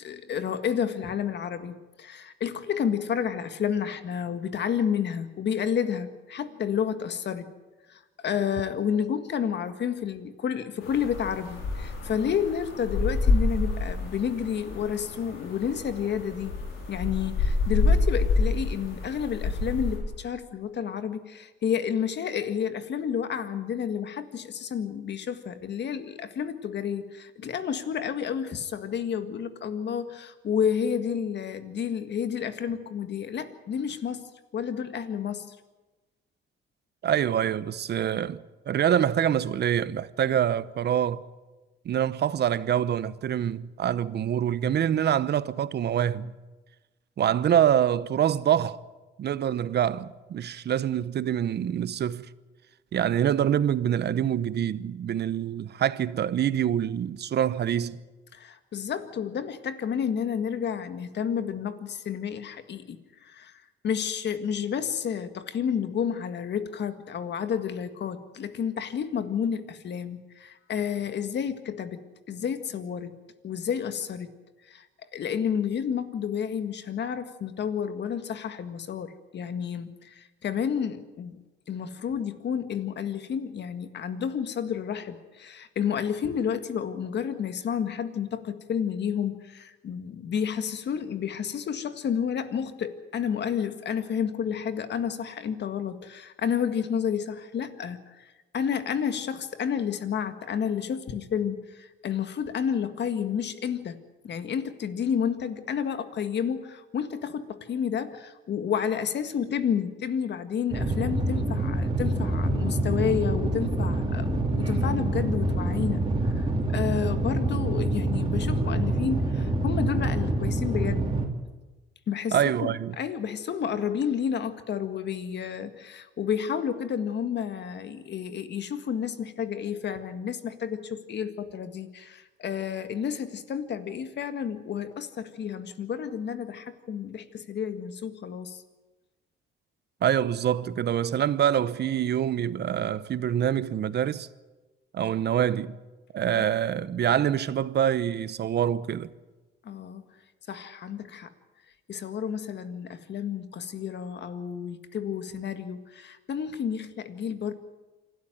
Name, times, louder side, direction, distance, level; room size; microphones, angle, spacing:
voice 1, 0.0-7.5 7.9-16.5 16.9-35.6 58.3-63.5 63.8-73.1 73.4-74.3 74.7-74.9 75.1-81.4 81.7-104.0 104.2-121.1 122.1-138.6 146.3-146.5 149.7-150.0 150.5-151.3 151.9-157.5, left 8 dB, 60° left, 1.8 m, -30 dB
sound 1, 10.8-20.0, left 3 dB, 90° left, 5.3 m, -27 dB
voice 2, 37.0-38.4 38.7-41.2 41.8-46.3 47.2-48.8 49.2-52.3 52.9-58.0 122.3-123.0 140.0-144.3 144.9-145.8 146.1-149.1, right 10 dB, 55° right, 0.9 m, -25 dB
sound 2, 110.7-121.3, right 1 dB, 25° right, 3.7 m, -26 dB
26.5 x 12.5 x 9.1 m
cardioid pair, 90°, 20 cm